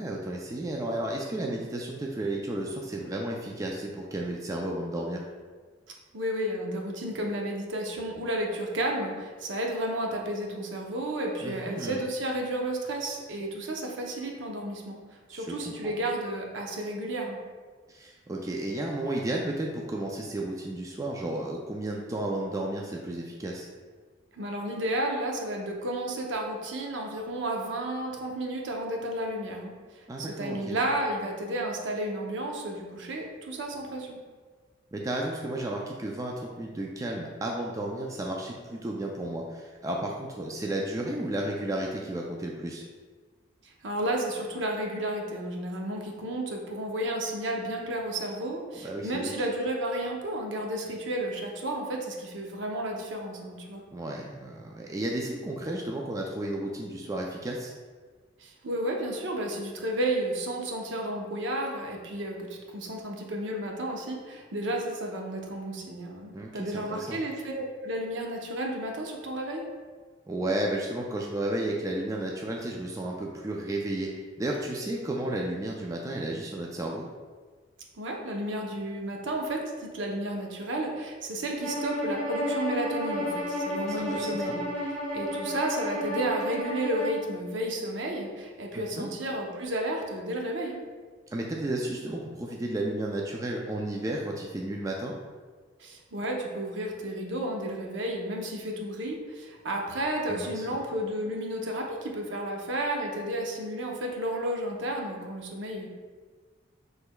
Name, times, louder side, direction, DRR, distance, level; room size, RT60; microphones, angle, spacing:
voice 1, 0.0-5.2 11.4-12.0 15.3-15.9 17.9-23.7 30.1-30.8 34.9-42.9 48.8-49.3 53.9-57.7 66.3-67.2 70.3-77.1 83.8-84.6 88.7-89.1 91.3-95.1 100.3-100.6, right 1 dB, 15° right, -1 dB, 0.3 m, -33 dB
voice 2, 6.1-17.4 24.3-34.2 43.6-53.8 58.4-69.6 77.9-90.8 95.8-105.9, right 1 dB, 65° right, 1 dB, 0.7 m, -32 dB
Bowed string instrument, 81.6-87.2, equal, 10° left, 1.3 m, -32 dB
6.2 x 3.3 x 2.2 m, 1.5 s
head